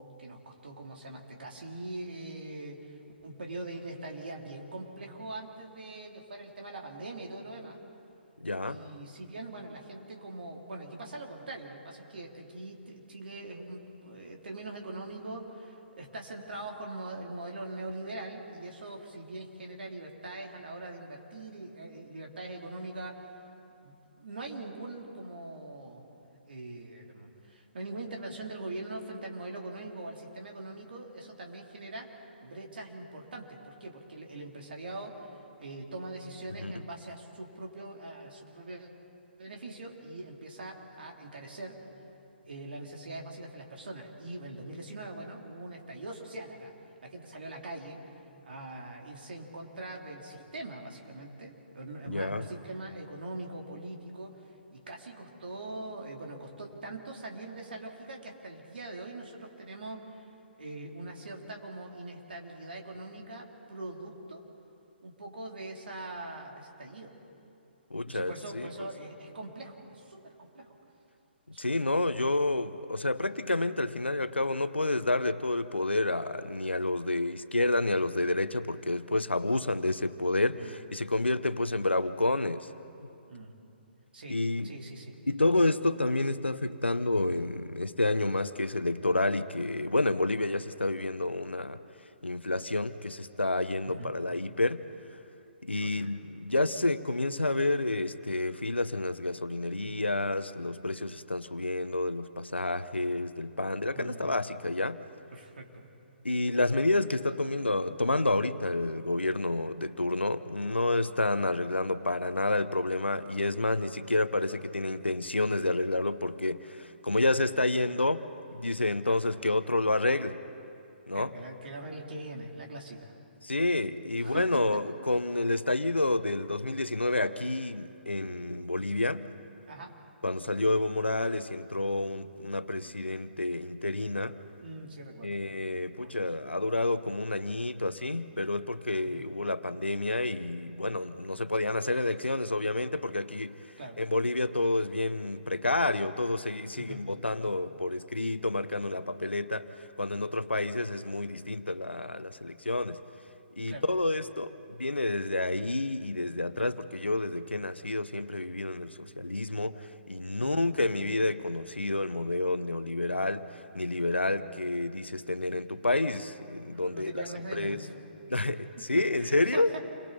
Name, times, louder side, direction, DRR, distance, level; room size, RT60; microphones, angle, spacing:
voice 1, 0.0-7.8 8.6-23.3 23.8-26.0 26.5-32.1 32.4-38.9 39.4-41.8 42.4-46.7 47.0-48.0 48.4-54.4 54.7-60.2 60.6-64.4 65.0-67.1 68.1-70.8 71.5-71.9 80.6-80.8 83.3-83.5 84.1-85.2 93.8-94.1 95.7-96.1 103.9-104.2 105.3-105.9 119.1-119.2 121.1-123.1 124.2-124.8 129.7-129.9 134.6-135.4 136.0-136.2 139.0-139.2 143.8-144.0 146.8-147.1 153.7-153.8 160.4-160.6 166.7-167.9 168.8-169.8, right 2 dB, 65° right, 0 dB, 3.3 m, -42 dB
voice 2, 8.4-8.8 36.6-36.7 52.0-52.5 67.9-68.7 71.6-82.7 84.3-84.7 85.3-91.8 92.2-94.9 95.6-105.0 106.2-120.4 121.1-121.3 123.4-129.3 130.2-134.4 135.2-143.6 144.0-149.7 150.0-153.0 153.6-167.2 167.5-167.8 168.3-169.7, left 2 dB, 85° left, 13 dB, 0.8 m, -29 dB
29.0 x 22.5 x 4.2 m, 2.7 s
figure-of-eight pair, 135°, 6 cm